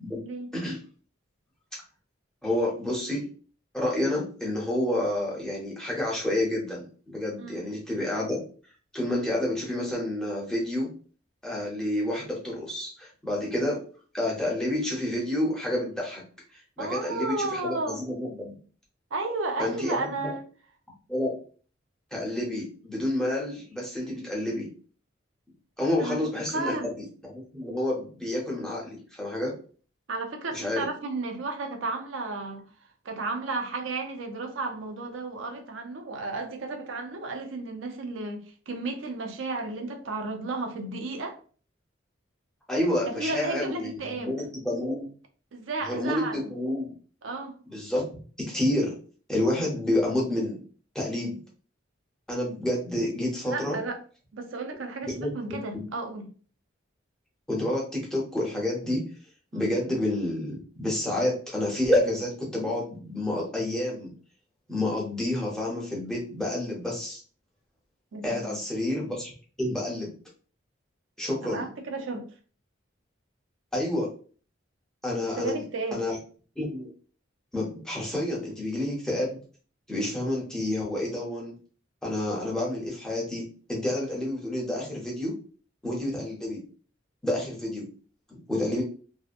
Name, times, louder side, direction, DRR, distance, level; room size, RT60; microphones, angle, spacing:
voice 1, 2.4-3.3 3.7-8.4 8.9-10.9 11.4-13.8 14.1-16.2 16.5-18.6 19.6-20.3 21.1-21.3 22.1-24.7 25.8-29.5 30.5-30.9 42.7-45.1 45.9-46.9 47.7-48.0 48.4-48.9 49.3-50.6 50.9-51.4 52.3-53.8 55.0-55.9 57.5-59.0 59.5-64.1 64.7-67.2 68.2-69.3 69.6-70.1 71.2-71.7 73.7-74.1 75.0-75.6 75.9-76.2 76.6-76.9 77.5-79.4 79.9-81.5 82.0-85.3 85.8-86.6 87.2-87.9 88.3-88.8, left 1 dB, 5° left, -4 dB, 0.7 m, -29 dB
voice 2, 16.8-18.0 19.1-20.4 26.0-26.2 26.5-26.9 30.1-32.7 33.0-41.4 43.0-44.3 45.5-46.5 47.2-47.6 53.4-54.0 54.3-56.3 59.5-59.7 68.1-68.6 71.4-72.3 75.2-76.0, right 3 dB, 75° right, 4 dB, 0.5 m, -33 dB
2.7 x 2.0 x 2.4 m, 0.41 s
head